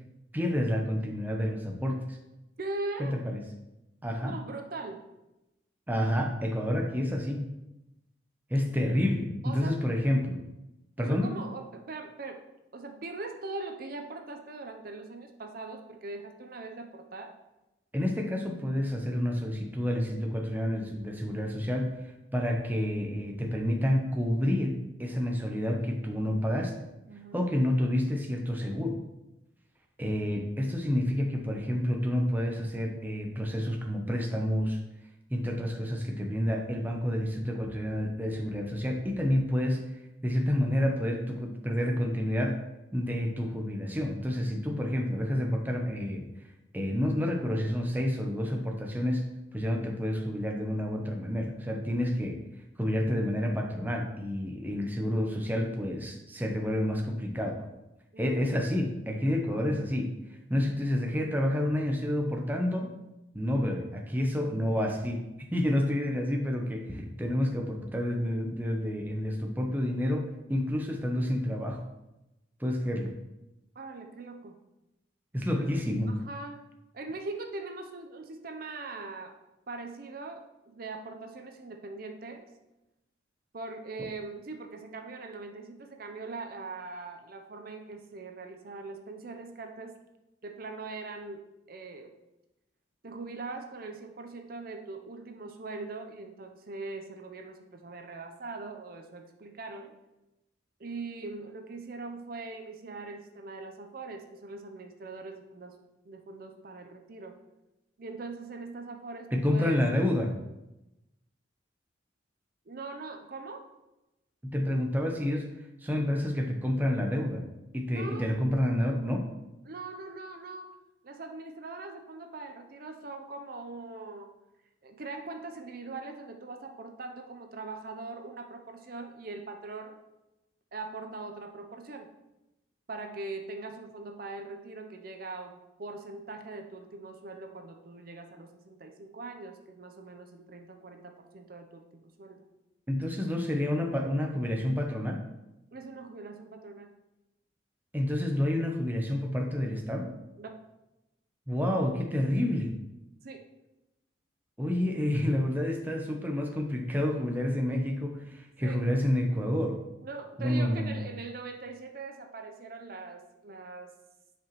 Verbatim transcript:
pierdes la continuidad de los aportes. ¿Qué te parece? Ajá. No, brutal. Ajá, Ecuador aquí es así. Es terrible. O Entonces, sea, por ejemplo, ¿perdón? ¿cómo? O, pero, pero, o sea, pierdes todo lo que ya aportaste durante los años pasados porque dejaste una vez de aportar. En este caso puedes hacer una solicitud al Instituto Ecuatoriano de Seguridad Social para que eh, te permitan cubrir esa mensualidad que tú no pagaste o que no tuviste cierto seguro. Eh, esto significa que, por ejemplo, tú no puedes hacer eh, procesos como préstamos, entre otras cosas que te brinda el Banco del Instituto Ecuatoriano de Seguridad Social, y también puedes, de cierta manera, poder tu, perder continuidad de tu jubilación. Entonces, si tú, por ejemplo, dejas de aportar, eh, eh, no, no recuerdo si son seis o doce aportaciones, pues ya no te puedes jubilar de una u otra manera. O sea, tienes que jubilarte de manera patronal y el seguro social, pues, se te vuelve más complicado. Es así, aquí en Ecuador es así. No es que tú dices, dejé de trabajar un año, sigo aportando. No, bebé, aquí eso no va así. Y yo no estoy diciendo así, pero que tenemos que aportar desde, desde nuestro propio dinero, incluso estando sin trabajo. ¿Puedes creerlo? Órale, qué loco. Es loquísimo. Ajá. En México tenemos un, un sistema parecido de aportaciones independientes. Por, eh, sí, porque se cambió en el noventa y siete, se cambió la, la, la forma en que se realizaban las pensiones, que antes de plano eran, eh, te jubilabas con el cien por ciento de tu último sueldo y entonces el gobierno se empezó a ver rebasado, o eso explicaron, y lo que hicieron fue iniciar el sistema de las AFORES, que son los administradores de fondos, de fondos para el retiro. Y entonces en estas AFORES... Te compran la deuda. No, no, ¿cómo? Te preguntaba si ellos son empresas que te compran la deuda y te, no, y te la compran la deuda, ¿no? No, no, no, no. Las administradoras de fondo para el retiro son como... crean cuentas individuales donde tú vas aportando como trabajador una proporción y el patrón aporta otra proporción para que tengas un fondo para el retiro que llega a un porcentaje de tu último sueldo cuando tú llegas a los sesenta y cinco años, que es más o menos el treinta o cuarenta por ciento de tu último sueldo. Entonces, ¿no sería una, una jubilación patronal? Es una jubilación patronal. Entonces, ¿no hay una jubilación por parte del Estado? No. ¡Wow! ¡Qué terrible! Sí. Oye, eh, la verdad está súper más complicado jubilarse en México que sí. jubilarse en Ecuador. No, te no, digo no, que en el, en el noventa y siete desaparecieron las, las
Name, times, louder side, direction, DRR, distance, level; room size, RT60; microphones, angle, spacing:
voice 1, 0.3-2.0 3.0-3.4 4.0-4.4 5.9-7.5 8.5-10.4 11.0-11.3 17.9-22.0 22.3-26.7 27.3-29.0 30.0-34.8 35.3-39.8 40.2-42.6 42.9-46.3 46.7-52.4 52.8-57.7 58.2-60.1 60.5-62.9 63.3-65.2 65.5-71.8 72.6-73.1 75.3-76.1 109.3-110.3 114.4-115.5 115.8-117.5 117.7-119.3 142.9-145.2 147.9-150.1 151.5-152.7 154.6-159.8 160.4-161.0, left 1 dB, 10° right, 1 dB, 0.7 m, -29 dB
voice 2, 2.6-3.2 4.2-5.1 9.4-9.8 11.0-12.4 12.7-17.4 27.1-27.4 30.0-30.4 58.1-58.6 73.8-74.6 75.5-76.7 76.9-79.4 79.7-82.5 83.5-90.0 90.4-92.1 93.0-99.9 100.8-105.8 106.0-107.4 108.0-109.8 112.7-113.7 117.9-118.3 119.6-120.7 121.0-124.3 124.8-130.0 130.7-132.1 132.9-142.4 145.7-146.9 150.4-150.6 153.2-153.5 158.6-158.9 160.0-163.9, right 3 dB, 50° right, 4 dB, 0.6 m, -41 dB
10.0 x 4.9 x 3.0 m, 0.95 s
head